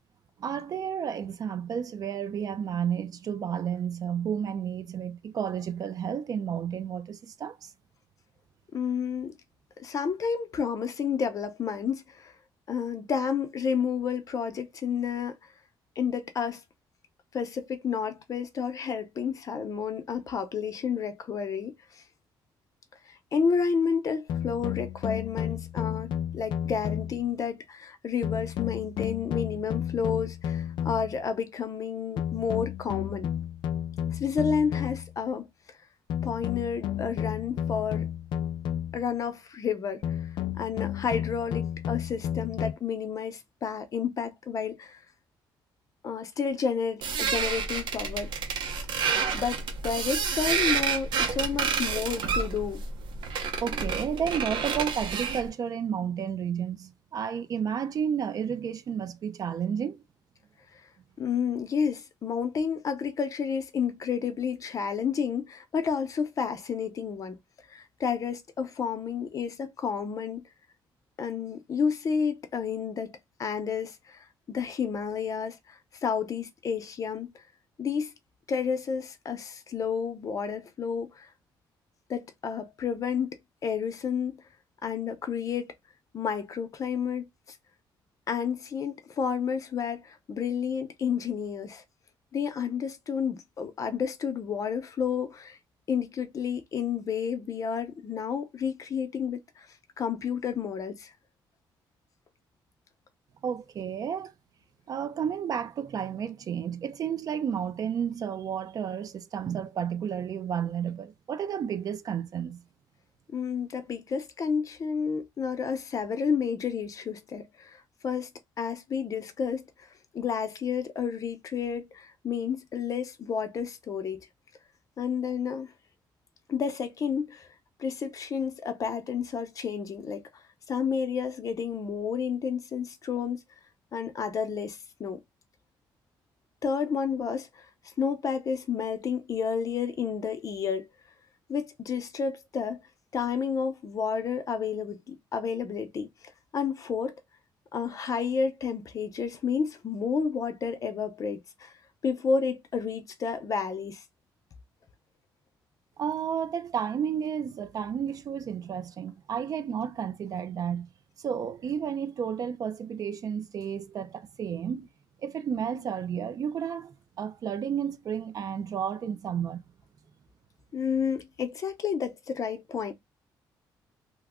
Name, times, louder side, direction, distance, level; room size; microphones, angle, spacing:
voice 1, 0.4-7.7 53.5-60.0 103.4-104.3 104.9-112.6 156.0-160.9 161.2-164.9 165.2-169.6, right 8 dB, 45° right, 0.4 m, -32 dB
voice 2, 8.7-9.4 9.8-12.3 12.7-15.4 16.0-16.6 17.3-22.0 23.1-33.3 34.1-35.5 36.2-38.1 38.9-40.0 40.6-45.0 46.0-48.3 49.3-52.8 61.2-67.4 67.7-70.4 71.2-77.4 77.8-78.1 78.5-81.3 82.1-83.3 83.6-84.4 84.8-85.7 86.1-87.6 88.3-91.8 92.3-95.6 95.9-99.7 100.0-101.1 113.3-118.3 118.6-119.9 120.1-124.2 125.0-125.7 126.5-127.5 127.8-130.2 130.7-133.4 133.9-135.2 136.6-137.7 138.0-140.9 141.5-142.8 143.1-146.1 146.5-147.1 147.7-151.7 152.0-154.0 170.7-172.9, left 6 dB, 40° left, 0.7 m, -31 dB
sound 1, 24.3-27.3 28.2-31.2 32.2-35.2 36.1-39.1 40.0-42.7, left 10 dB, 70° left, 0.4 m, -32 dB
sound 2, 47.0-55.5, right 6 dB, 70° right, 0.8 m, -29 dB
2.9 x 2.3 x 3.5 m
cardioid pair, 140°, 8 cm